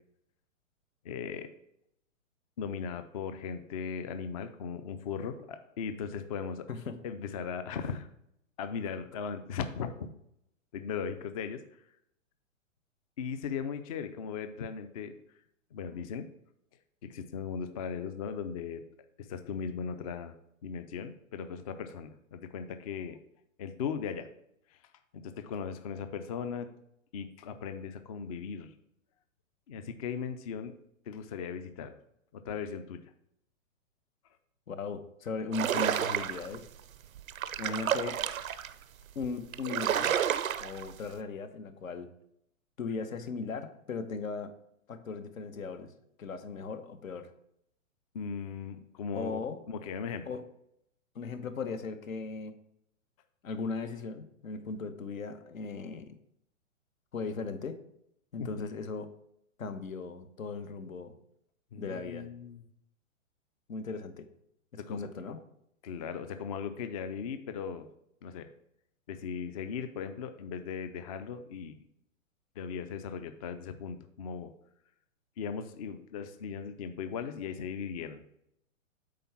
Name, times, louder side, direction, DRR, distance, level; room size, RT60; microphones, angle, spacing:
voice 1, 1.0-1.5 2.6-6.7 7.0-8.1 8.6-10.1 10.7-11.6 13.2-15.1 15.7-16.3 17.0-18.8 19.2-20.4 20.6-23.2 23.6-24.3 24.7-24.8 25.1-26.7 27.1-28.7 29.7-30.7 31.1-31.9 32.3-33.0 48.1-50.3 58.4-58.5 61.7-62.6 64.8-65.3 65.8-67.9 68.2-68.5 69.1-71.8 72.6-74.5 75.4-78.2, left 6 dB, 30° left, 10 dB, 0.4 m, -38 dB
voice 2, 6.7-7.0 34.7-36.7 37.6-38.2 39.1-40.1 40.6-42.1 42.8-44.5 44.9-45.9 46.2-47.3 49.1-49.6 50.3-50.4 51.1-52.6 53.4-56.2 57.1-57.8 58.3-59.1 59.6-61.1 61.8-62.3 63.7-64.3 64.7-65.4, left 4 dB, 80° left, 9 dB, 1.1 m, -38 dB
sound 1, 35.5-36.6 37.2-38.7 39.2-39.3 39.5-40.9, right 9 dB, 80° right, 0.7 m, -30 dB
8.6 x 3.4 x 5.8 m, 0.76 s
hypercardioid pair, 130°, 40 cm